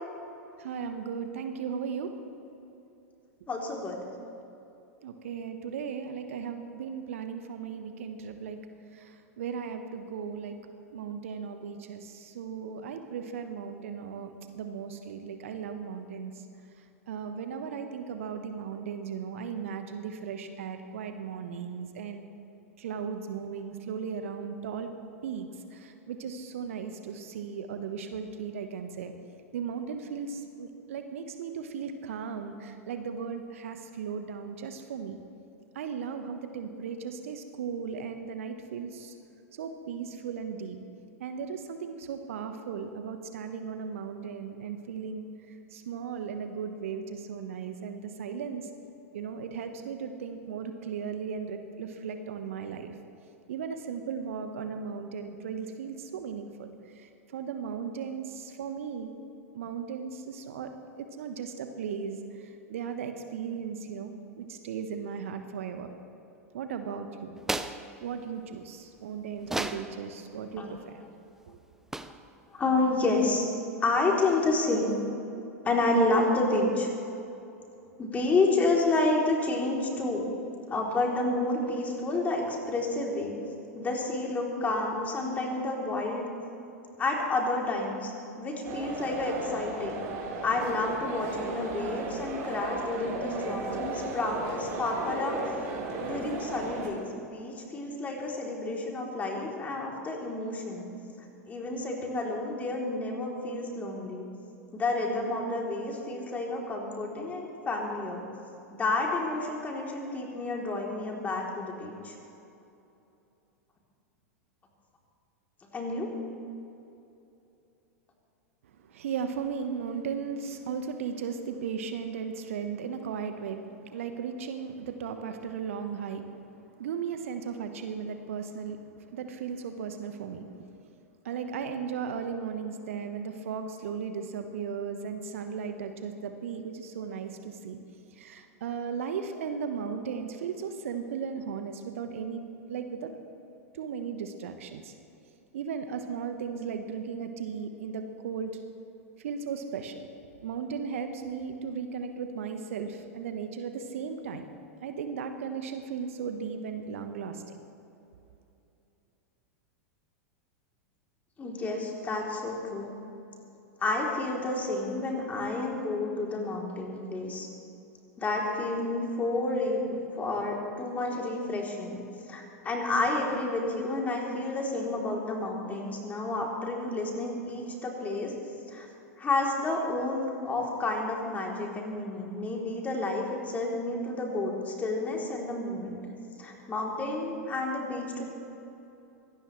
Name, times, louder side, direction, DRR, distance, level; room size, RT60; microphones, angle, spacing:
voice 1, 0.6-2.1 5.0-8.6 8.9-10.6 10.9-16.4 17.1-22.2 22.8-24.9 25.2-29.1 29.5-35.2 35.7-39.1 39.6-40.8 41.2-48.7 49.1-52.9 53.5-59.1 59.5-60.7 61.0-65.9 66.5-67.3 68.0-71.0 71.5-71.6 118.8-126.2 126.8-128.8 129.1-130.7 131.2-137.8 138.1-142.4 142.7-143.2 143.7-144.9 145.5-148.5 149.2-150.1 150.4-154.5 154.8-157.6, right 6 dB, 60° right, 7 dB, 1.3 m, -36 dB
voice 2, 3.5-4.0 70.6-70.7 72.5-73.5 73.8-75.1 75.6-76.9 78.0-80.3 80.7-83.4 83.7-86.3 87.0-90.0 90.4-95.4 96.0-100.9 101.5-104.2 104.7-108.2 108.7-112.1 115.7-116.1 161.4-163.0 163.8-167.5 168.2-172.0 172.3-178.3 178.7-178.9 179.2-186.0 186.4-188.2, left 2 dB, 20° left, -1 dB, 3.3 m, -30 dB
sound 1, 67.4-67.9 69.4-69.9 71.9-72.3, right 2 dB, 5° right, 0.7 m, -32 dB
sound 2, 88.6-96.9, right 3 dB, 35° right, 4.1 m, -35 dB
23.5 x 18.0 x 3.3 m, 2.8 s
figure-of-eight pair, 95°, 8 cm